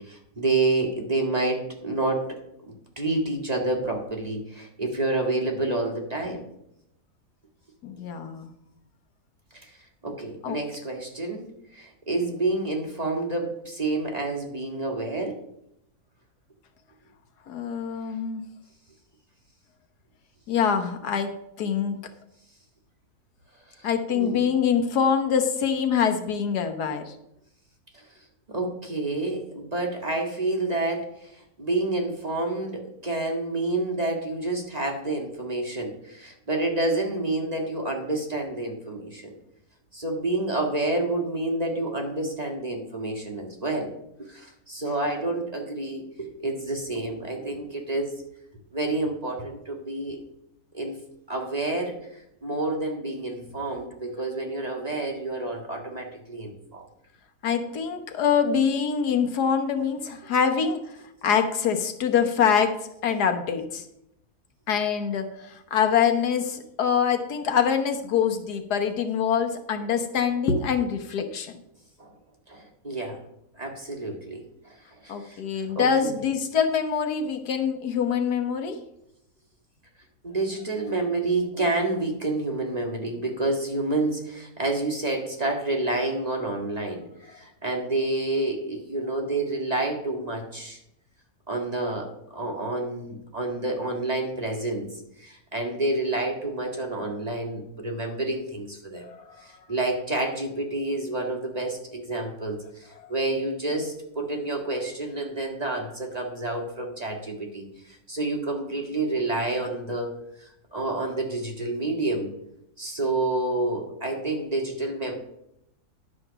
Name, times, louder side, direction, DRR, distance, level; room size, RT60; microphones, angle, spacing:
voice 1, 0.1-2.2 3.0-6.5 9.5-9.7 10.0-11.4 11.7-15.4 23.8-23.9 24.1-24.5 27.9-28.0 28.5-39.3 39.9-43.9 44.2-48.1 48.7-50.2 50.7-51.0 51.3-56.8 72.0-72.1 72.5-73.2 73.6-75.4 75.7-76.1 80.2-90.8 91.5-94.9 95.2-99.0 99.4-107.6 108.1-110.1 110.4-112.3 112.8-115.1, right 2 dB, 25° right, 0 dB, 1.8 m, -29 dB
voice 2, 7.8-8.5 10.4-10.6 17.5-18.4 20.5-21.3 21.6-22.0 23.8-27.1 57.4-60.9 61.2-63.8 64.7-71.5 75.1-78.8 99.1-99.2 103.0-103.1, left 7 dB, 80° left, 6 dB, 1.6 m, -24 dB
11.0 x 5.1 x 6.8 m, 0.79 s
omnidirectional pair, 1.7 m